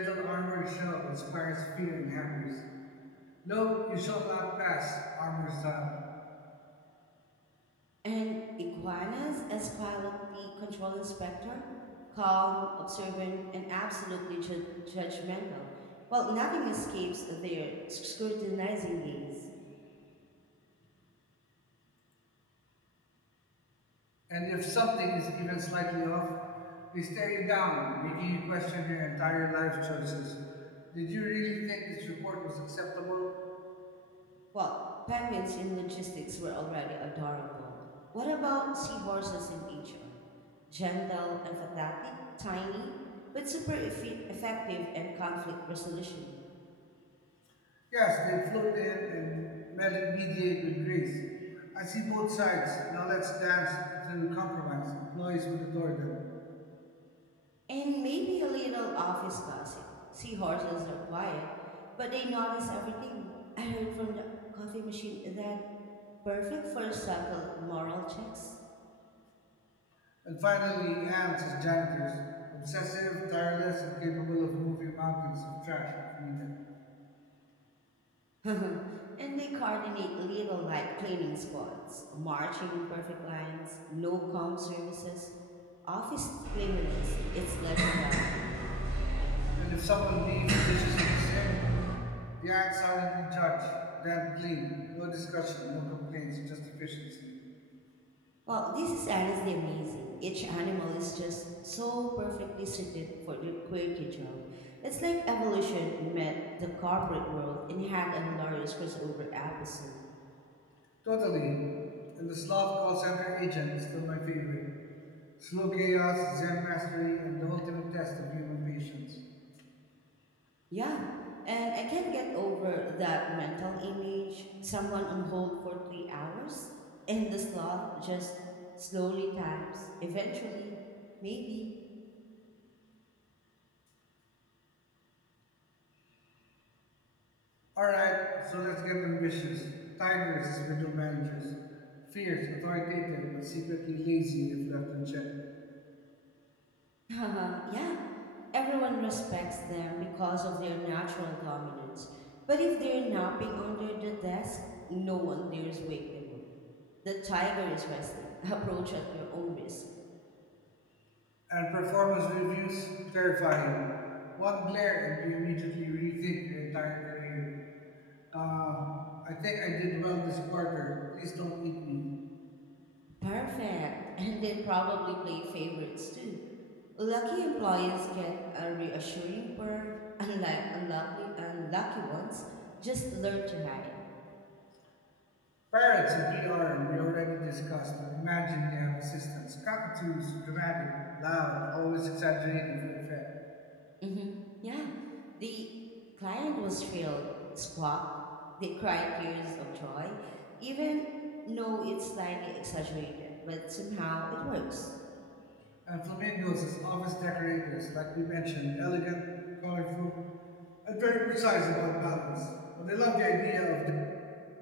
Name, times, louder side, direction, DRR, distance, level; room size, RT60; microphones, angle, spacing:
voice 1, 0.0-2.6 3.4-5.9 24.3-26.3 26.6-30.4 30.9-33.3 47.9-51.2 51.7-56.2 70.2-72.2 72.5-76.5 89.2-91.6 92.4-97.3 111.1-111.6 112.2-114.7 115.4-119.2 137.8-139.7 140.0-141.5 142.1-145.3 161.5-163.8 164.4-167.5 168.3-168.9 169.2-172.0 185.7-190.9 191.2-193.3 205.9-209.2 209.6-210.2 210.8-213.9, left 2 dB, 60° left, 1 dB, 1.0 m, -33 dB
voice 2, 8.0-11.6 12.1-15.7 16.1-19.3 34.5-34.7 35.1-37.8 38.1-40.2 40.7-42.1 42.4-42.9 43.3-46.4 57.7-59.8 60.1-61.5 62.0-63.3 63.6-64.2 64.5-65.6 66.2-68.5 78.4-85.3 85.8-88.4 98.5-106.3 106.6-110.0 120.7-121.1 121.4-126.6 127.1-128.3 128.8-130.8 131.2-131.7 147.1-148.0 148.5-152.1 152.5-154.6 154.9-156.4 157.0-159.8 173.2-173.9 174.2-176.4 177.0-182.4 182.8-183.9 194.0-194.9 195.4-195.6 196.2-197.2 197.6-198.0 198.6-201.0 201.5-204.9, right 1 dB, 30° right, 1 dB, 0.9 m, -35 dB
sound 1, 86.4-92.0, right 1 dB, 85° right, 1.6 m, -31 dB
14.0 x 4.8 x 5.0 m, 2.9 s
head